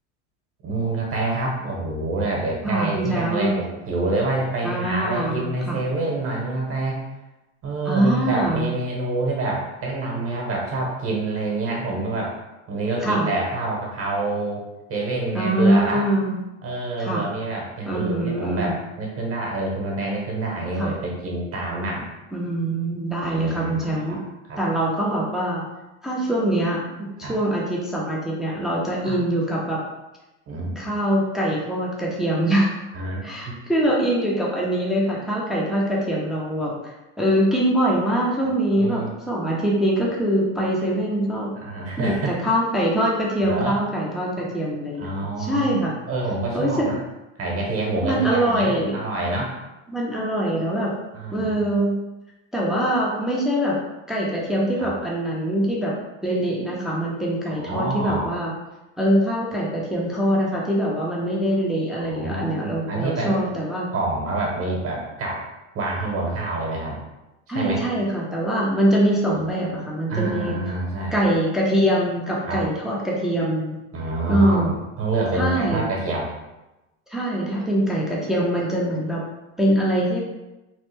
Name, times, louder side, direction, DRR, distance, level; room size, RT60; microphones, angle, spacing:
voice 1, 0.6-7.0 7.6-12.3 12.7-14.6 14.9-16.0 16.6-22.1 23.2-24.2 24.5-24.6 27.2-27.3 29.0-29.2 30.5-30.9 32.9-33.6 38.4-39.1 41.6-42.4 43.4-43.8 45.0-47.0 47.4-49.5 51.1-51.7 54.8-54.9 57.5-58.3 61.9-63.5 63.9-65.4 65.7-67.0 67.5-67.8 70.1-71.2 72.4-72.6 73.9-76.3, right 2 dB, 40° right, -2 dB, 1.1 m, -27 dB
voice 2, 2.6-3.5 4.6-5.8 7.9-8.8 13.0-13.3 15.3-16.4 17.0-17.2 17.9-18.7 20.8-20.9 22.3-24.2 24.6-25.6 26.0-29.8 30.8-32.7 33.2-36.9 37.2-41.5 42.0-45.9 46.5-46.9 48.0-48.9 49.9-50.9 51.3-52.0 52.5-53.7 54.1-55.9 56.2-58.5 59.0-63.9 67.5-70.6 71.1-73.8 74.3-74.7 75.3-75.9 77.1-79.2 79.6-80.2, right 1 dB, ahead, -4 dB, 0.6 m, -23 dB
3.2 x 2.4 x 3.3 m, 1.0 s
hypercardioid pair, 100°, 36 cm